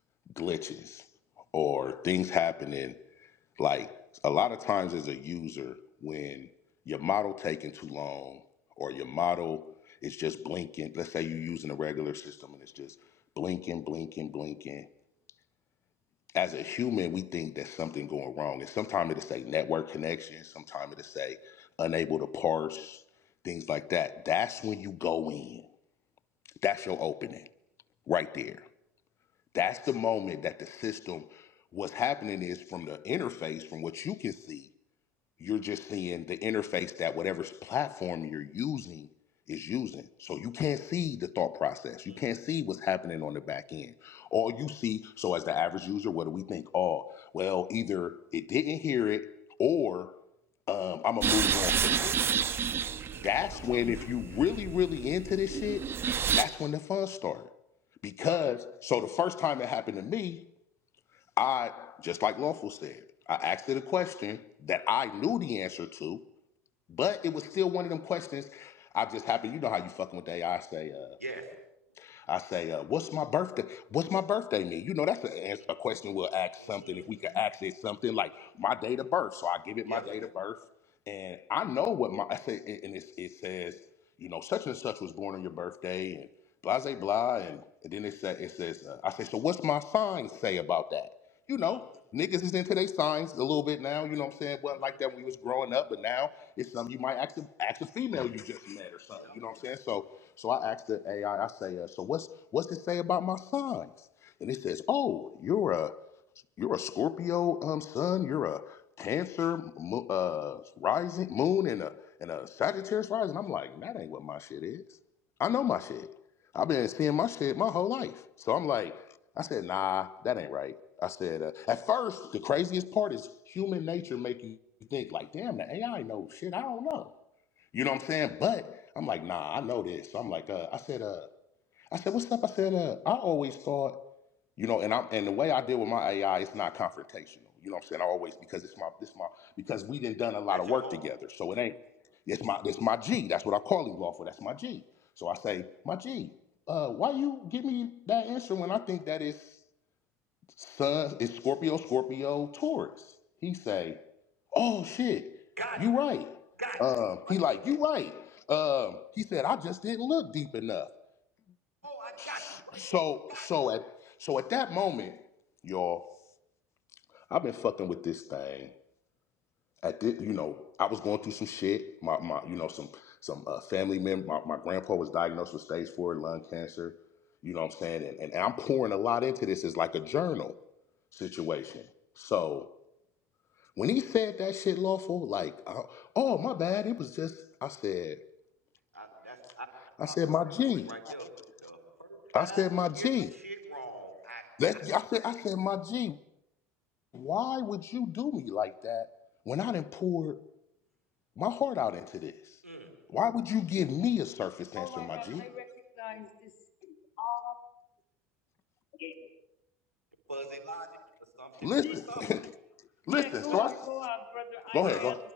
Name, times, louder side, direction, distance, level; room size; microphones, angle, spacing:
voice 1, 0.4-1.1 1.5-3.0 3.6-6.5 6.9-8.4 8.8-12.9 13.4-14.9 16.3-23.0 23.4-25.7 26.6-27.5 28.1-28.7 29.5-34.7 35.4-39.1 39.5-49.3 49.6-50.2 50.7-52.2 53.2-56.0 56.3-57.5 58.0-60.5 61.4-66.2 66.9-71.2 72.0-80.6 81.1-83.8 84.2-86.3 86.6-91.1 91.5-100.1 100.4-103.9 104.2-106.0 106.6-114.8 115.4-116.2 116.5-124.6 124.9-127.1 127.7-131.3 131.9-134.1 134.6-141.8 142.3-144.8 145.2-146.3 146.7-149.5 150.6-153.1 153.4-154.0 154.5-155.4 155.8-156.4 156.8-160.9 162.2-165.2 165.6-166.1 167.1-168.7 169.8-177.0 177.4-180.6 181.1-181.9 182.2-182.7 183.8-188.3 190.0-191.0 192.3-193.3 194.6-196.2 197.1-199.1 199.5-200.5 201.4-202.6 203.1-205.4 211.6-212.4 213.1-213.8 214.7-215.2, left 10 dB, 35° left, 1.0 m, -32 dB
sound 1, 51.2-56.4, right 7 dB, 30° right, 1.9 m, -30 dB
voice 2, 51.6-53.6 58.2-58.4 71.2-71.5 76.6-77.1 79.9-80.0 91.6-91.8 94.3-94.5 94.8-95.0 99.1-99.4 140.5-141.0 155.6-155.9 156.6-156.8 157.2-157.6 161.8-162.8 163.3-163.5 188.9-189.7 190.0-190.3 190.7-191.3 191.6-194.5 202.6-202.9 205.2-205.5 210.3-210.9 211.4-211.8 212.1-212.3 213.1-213.6 214.8-215.1, right 1 dB, 90° right, 4.0 m, -41 dB
voice 3, 204.8-205.7 206.0-206.5 206.8-207.6 209.0-209.1 211.8-212.0 213.1-215.1, left 13 dB, 55° left, 3.3 m, -38 dB
27.5 x 23.5 x 8.4 m
figure-of-eight pair, 70°, 8 cm